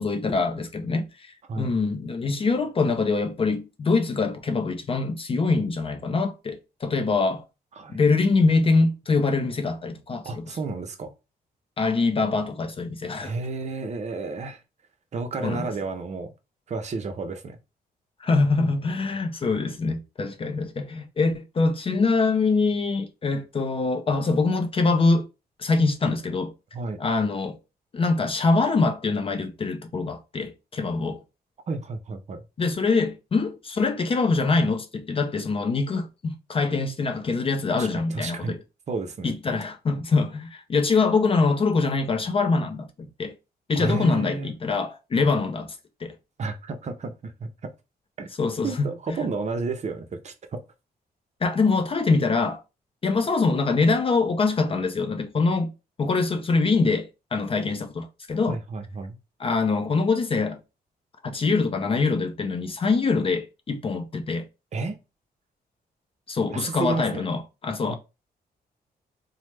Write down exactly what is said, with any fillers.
除いたらですけどね。うはい。ん、でも西ヨーロッパの中ではやっぱりドイツがやっぱケバブ一番強いんじゃないかなって。例えば、はい。ベルリンに名店と呼ばれる店があったりとか、そあ、れこそうそ。なんですか。アリババとかそういう店が。へえ、ローカルならでそうなんです。はのもう、詳しい情報ですね。そうですね。確かに確かに。えっと、ちなみに、えっと、あ、そう、僕もケバブ最近知ったんですけど、はい。あの、なんかシャワルマっていう名前で売ってるところがあって、ケバブを。はいはいはいはい。で、それで、んそれってケバブじゃないのつって言って、だってその肉回転してなんか削るやつであるじゃん確かにみたいなこと確かに。そうですね。言ったら、そう、いや違う、僕なのトルコじゃないからシャワルマなんだとか言って、え、じゃあどこなんだいって言っえたら、レバノンだっつって言って、えそうそうそう。ほとほとんど同じですよね、それきっと。いや、でも食べてみたら、いや、まあそもそもなんか値段がおかしかったんですよ。だってこの、もうこれそ、それウィーンであの体験したことなんですけはいど、はいはい。あの、このご時世、はちユーロとかななユーロで売ってるのにさんユーロでいっぽん売ってて、えそう、薄安すぎ皮ますね。タイプの、あ、そ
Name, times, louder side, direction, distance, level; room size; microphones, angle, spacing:
voice 1, 0.0-7.4 7.9-10.6 11.8-13.3 15.4-15.7 18.2-25.3 25.6-26.5 27.0-27.6 27.9-31.2 32.6-38.6 39.2-43.3 43.7-45.8 46.0-46.1 48.4-48.9 51.4-52.6 53.0-55.7 56.0-58.6 59.4-60.6 61.2-64.5 66.3-67.9, left 3 dB, 35° left, 0.4 m, -24 dB
voice 2, 10.2-11.1 13.2-14.6 15.1-16.3 16.7-17.6 26.7-27.0 31.7-32.4 37.7-38.6 38.9-39.3 43.8-44.5 46.4-47.7 48.2-48.3 48.6-50.6 58.5-59.2 64.7-65.0 66.5-67.2 67.9-68.0, right 4 dB, 45° right, 0.6 m, -31 dB
3.1 x 2.1 x 3.1 m
cardioid pair, 115°, 17 cm